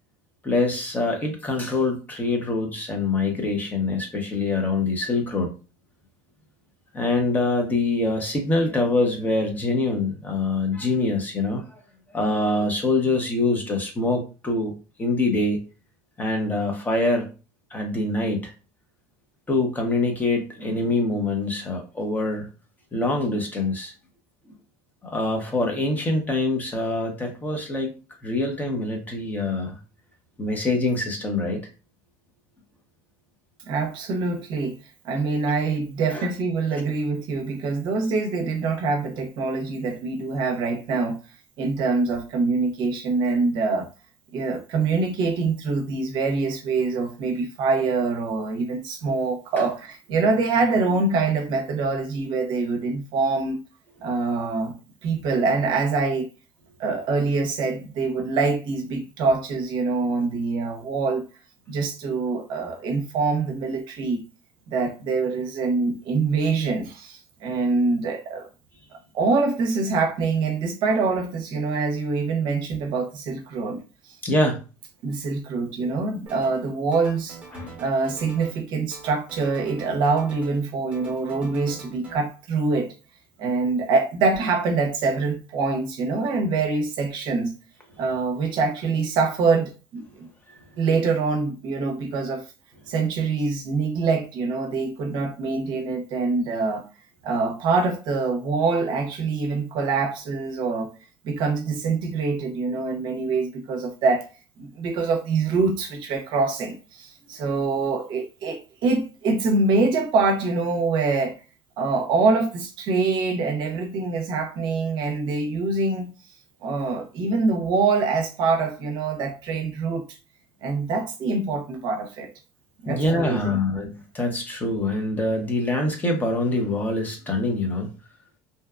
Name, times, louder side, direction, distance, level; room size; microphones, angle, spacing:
voice 1, 0.4-5.5 6.9-11.8 12.1-14.7 15.0-15.6 16.2-17.3 17.7-18.5 19.5-22.5 22.9-23.9 25.0-27.9 28.2-29.8 30.4-31.7 36.1-36.3 74.2-74.6 77.5-77.8 122.9-127.9, left 2 dB, 20° left, 0.7 m, -24 dB
voice 2, 33.7-34.8 35.0-41.2 41.6-43.9 44.3-53.6 54.0-54.8 55.0-56.3 56.8-61.2 61.7-64.2 64.7-68.5 69.1-74.2 75.0-77.4 77.8-82.9 83.4-87.5 88.0-90.3 90.8-92.5 92.9-96.9 97.2-100.9 101.2-104.3 104.6-111.4 111.8-116.1 116.6-120.1 120.6-122.3 122.8-123.6, right 4 dB, 60° right, 0.6 m, -24 dB
sound 1, 76.3-76.7 76.9-78.6 78.9-80.6 80.9-82.2, right 4 dB, 15° right, 0.9 m, -45 dB
2.7 x 2.2 x 2.3 m
cardioid pair, 130°, 9 cm